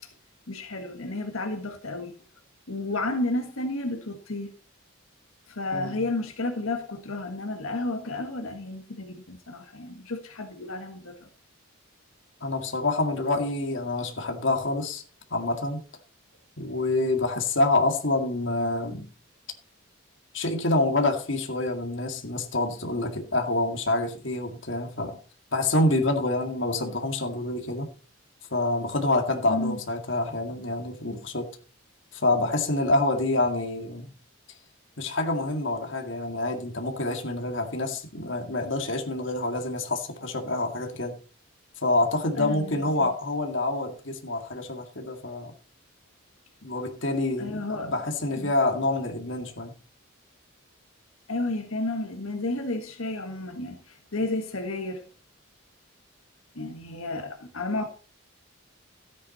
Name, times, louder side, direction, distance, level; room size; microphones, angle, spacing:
voice 1, 0.5-2.1 2.7-4.5 5.5-11.2 29.5-29.8 42.4-43.1 47.4-47.9 48.4-48.5 51.3-55.0 56.5-57.9, left 2 dB, 85° left, 1.6 m, -32 dB
voice 2, 5.7-6.0 12.4-15.0 15.3-15.8 16.6-19.1 20.3-25.2 25.5-27.9 28.5-31.6 32.1-34.1 35.0-41.2 41.8-45.5 46.6-49.7, left 2 dB, 65° left, 2.0 m, -27 dB
13.5 x 8.8 x 4.2 m
head